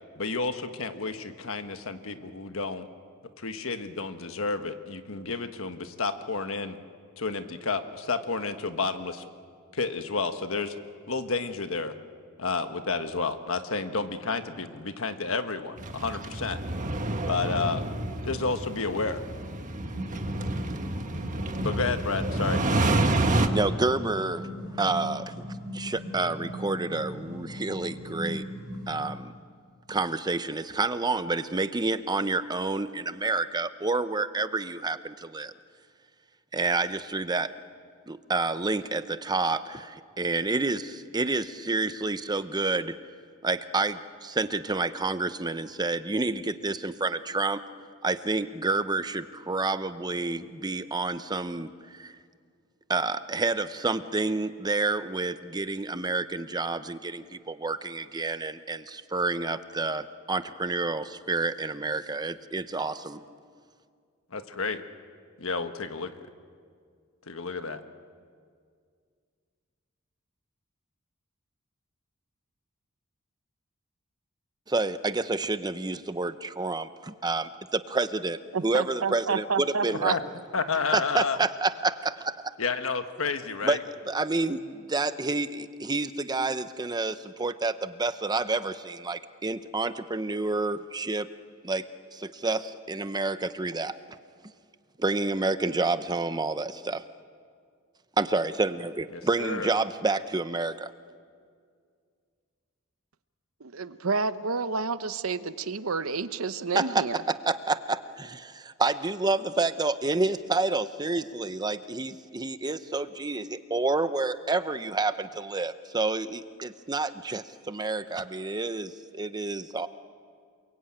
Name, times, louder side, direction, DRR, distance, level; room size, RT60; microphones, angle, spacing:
voice 1, 0.2-2.9 3.4-6.8 7.2-9.2 9.7-10.7 11.1-11.9 12.4-16.6 17.2-17.9 18.2-19.2 21.6-22.6 64.3-64.8 65.4-66.1 67.3-67.8 79.9-80.2 80.5-81.4 82.6-83.8 99.1-99.7, left 4 dB, 70° left, 8 dB, 1.4 m, -30 dB
sound 1, 15.8-23.5, right 2 dB, 40° right, 1.6 m, -29 dB
kitchen ambience vase, 19.7-29.1, left 1 dB, 45° left, 5.8 m, -38 dB
voice 2, 23.5-25.5 25.7-28.5 28.9-29.3 29.9-35.5 36.5-37.5 38.1-43.0 43.4-47.6 48.0-52.1 52.9-63.2 74.7-80.2 80.9-82.5 83.6-83.8 84.1-91.3 91.6-91.9 92.1-94.0 95.0-97.0 98.2-100.9 106.7-119.9, right 3 dB, 20° right, 12 dB, 0.7 m, -29 dB
voice 3, 78.5-80.1 103.6-107.2, right 4 dB, 75° right, 13 dB, 0.9 m, -29 dB
28.5 x 22.5 x 8.8 m, 2.2 s
head